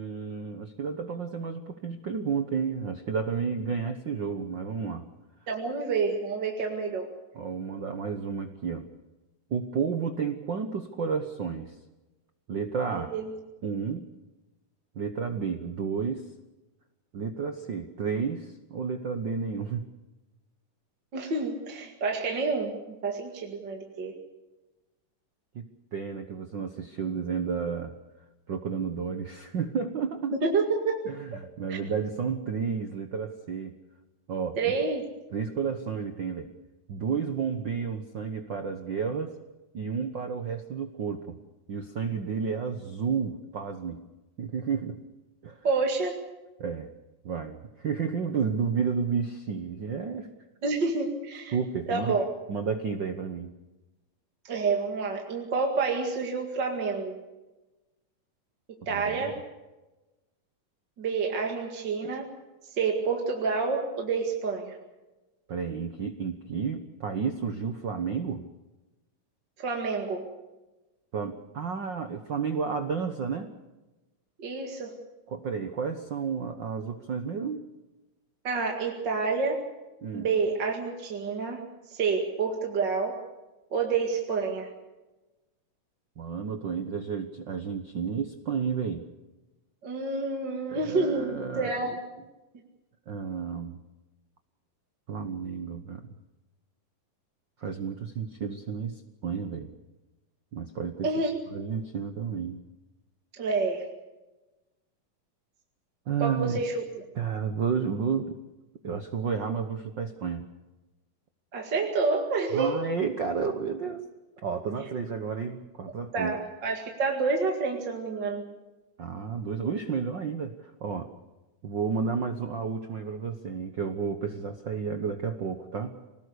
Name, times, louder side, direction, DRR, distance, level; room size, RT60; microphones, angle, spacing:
voice 1, 0.0-5.1 7.3-8.9 9.5-11.7 12.5-13.1 13.6-14.1 14.9-16.2 17.1-19.9 25.5-27.9 28.5-30.3 31.0-33.8 34.3-34.7 35.3-36.5 36.9-39.4 39.7-41.4 41.7-44.0 44.4-45.0 45.4-45.7 46.6-46.9 47.2-50.3 51.5-52.2 52.5-53.5 58.9-59.3 65.5-68.4 71.1-73.5 75.3-77.7 80.0-80.3 86.2-89.1 90.7-91.7 93.1-93.8 95.1-96.1 97.6-99.7 100.5-101.1 101.5-102.6 106.1-106.6 107.1-108.4 108.8-110.5 112.5-114.0 114.4-116.3 119.0-121.1 121.6-126.0, right 6 dB, 80° right, 7 dB, 1.0 m, -31 dB
voice 2, 5.5-7.1 12.9-13.2 21.1-22.8 23.0-24.2 30.4-31.4 31.7-31.8 34.6-35.0 45.6-46.2 50.6-51.6 51.9-52.3 54.4-57.2 58.9-59.4 61.0-62.3 62.6-64.8 69.6-70.3 74.4-75.0 78.4-79.6 80.1-81.6 81.9-83.2 83.7-84.7 89.8-92.0 101.0-101.4 103.4-103.9 106.2-106.8 111.5-112.9 116.1-118.4, right 4 dB, 35° right, 2 dB, 2.3 m, -28 dB
25.5 x 19.0 x 6.8 m, 1.1 s
omnidirectional pair, 3.9 m